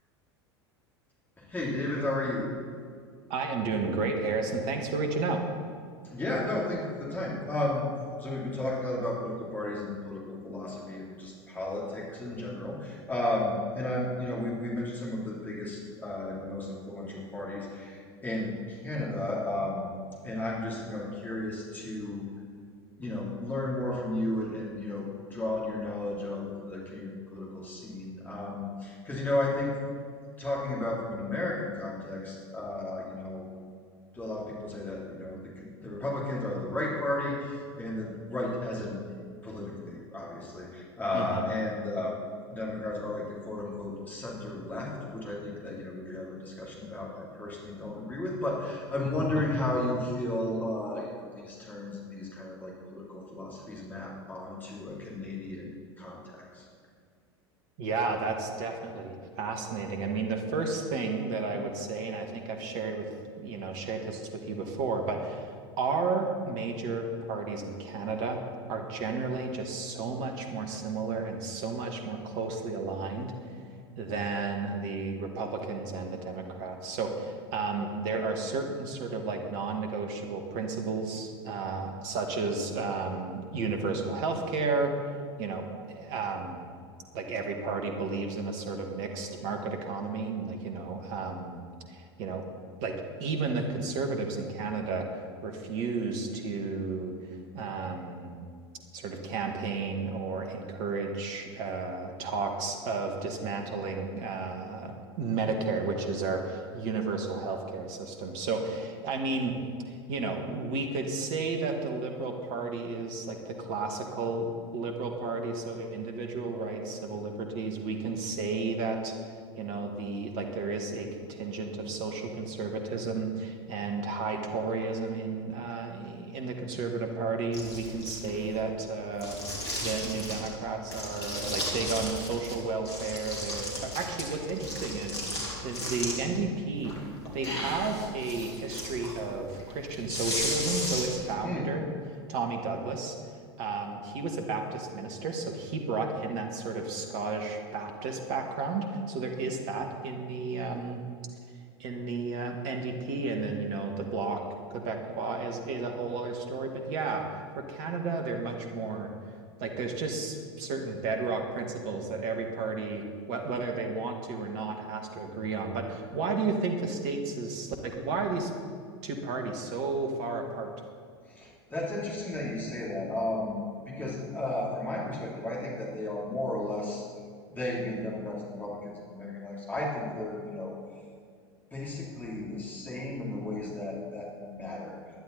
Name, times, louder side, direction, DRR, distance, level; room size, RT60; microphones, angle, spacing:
voice 1, 1.4-2.5 6.0-7.8 8.2-19.9 20.2-22.2 23.0-29.8 30.4-33.5 34.1-39.0 39.4-42.1 42.5-55.7 56.0-56.7 141.4-141.7 171.3-177.0 177.5-180.7 181.7-185.0, left 2 dB, 10° left, -4 dB, 3.3 m, -34 dB
voice 2, 3.3-5.4 41.1-41.4 57.8-63.1 63.4-68.4 68.7-73.3 73.6-84.9 85.4-86.7 87.1-91.6 91.9-92.4 92.8-97.1 97.5-98.5 98.9-109.6 109.9-119.1 119.6-129.4 129.8-136.9 137.3-141.8 142.3-143.2 143.6-151.0 151.8-154.4 154.7-157.3 157.6-159.1 159.6-168.5 169.0-170.7, right 4 dB, 50° right, 4 dB, 2.0 m, -32 dB
sound 1, 127.5-128.6 129.2-130.5 130.9-132.5 132.8-136.4 136.8-141.3, left 1 dB, 75° left, 2.9 m, -35 dB
19.5 x 11.5 x 4.1 m, 2.1 s
figure-of-eight pair, 80°, 14 cm